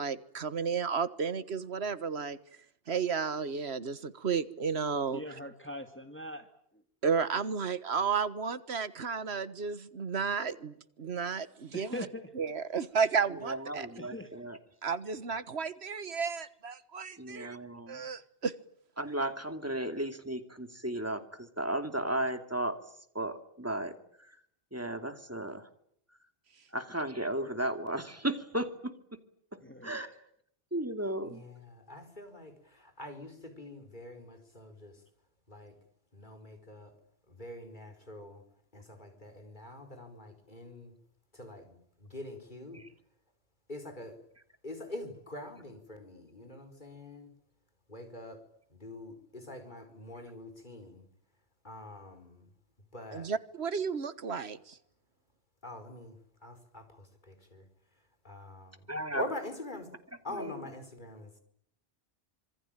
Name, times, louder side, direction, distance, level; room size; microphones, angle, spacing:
voice 1, 0.0-2.4 2.9-5.2 7.0-12.1 12.4-13.9 14.8-17.6 17.9-18.5 53.1-54.8, right 6 dB, 70° right, 1.6 m, -32 dB
voice 2, 5.1-6.5 11.7-12.3 14.0-14.3 29.6-29.9, left 1 dB, 10° left, 2.2 m, -41 dB
voice 3, 13.4-14.6 17.2-18.0 19.0-22.8 23.1-24.4 24.7-25.7 26.7-28.9 29.8-30.1 30.7-31.4 42.7-42.9 58.9-59.2 60.3-60.5, right 1 dB, 15° right, 2.7 m, -35 dB
voice 4, 31.2-35.0 35.5-35.8 36.1-36.9 37.3-38.4 38.7-40.9 41.3-42.8 43.7-44.2 44.6-47.3 47.9-48.4 48.7-51.1 51.6-52.5 52.9-53.3 55.6-57.7 58.2-58.9 59.1-59.9 60.2-61.3, left 1 dB, 45° left, 5.1 m, -45 dB
26.5 x 24.5 x 9.1 m
omnidirectional pair, 1.1 m